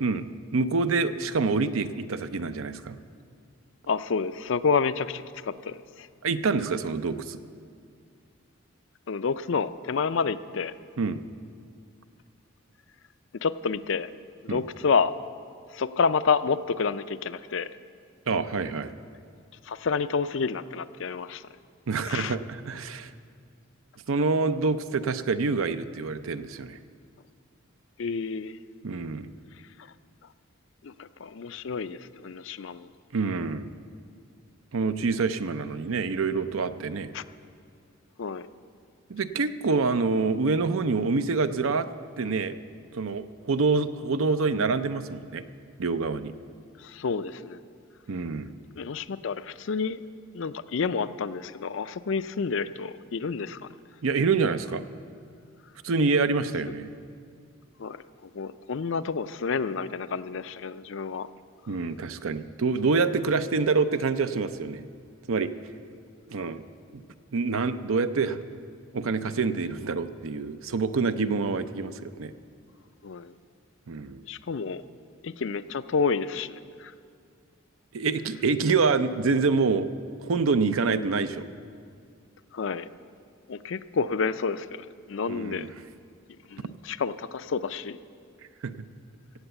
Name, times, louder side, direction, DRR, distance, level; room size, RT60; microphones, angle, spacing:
voice 1, 0.5-3.0 6.2-7.4 11.0-11.2 14.5-14.6 18.3-18.9 21.9-23.1 24.1-26.8 28.8-29.3 33.1-33.7 34.7-37.1 39.1-41.9 42.2-42.5 42.9-45.4 45.8-46.3 48.1-48.5 54.0-54.8 55.8-56.9 61.7-64.8 65.3-65.5 66.3-66.6 66.9-67.0 67.3-68.4 68.9-72.3 73.9-74.2 77.9-79.9 80.2-81.4 85.3-85.7 86.6-86.7 88.6-88.7, right 4 dB, 80° right, 11 dB, 0.6 m, -26 dB
voice 2, 3.9-6.1 9.1-10.7 13.4-14.1 14.4-15.1 15.7-17.7 19.7-21.4 22.0-22.4 28.0-28.6 30.8-32.9 37.1-37.2 38.2-38.5 46.8-47.6 48.8-50.0 50.3-53.7 57.8-58.0 58.3-61.3 73.0-73.3 74.3-74.8 75.2-76.9 82.5-82.9 83.5-85.7 86.5-88.0, left 5 dB, 60° left, 13 dB, 0.4 m, -29 dB
16.0 x 8.0 x 8.1 m, 2.3 s
head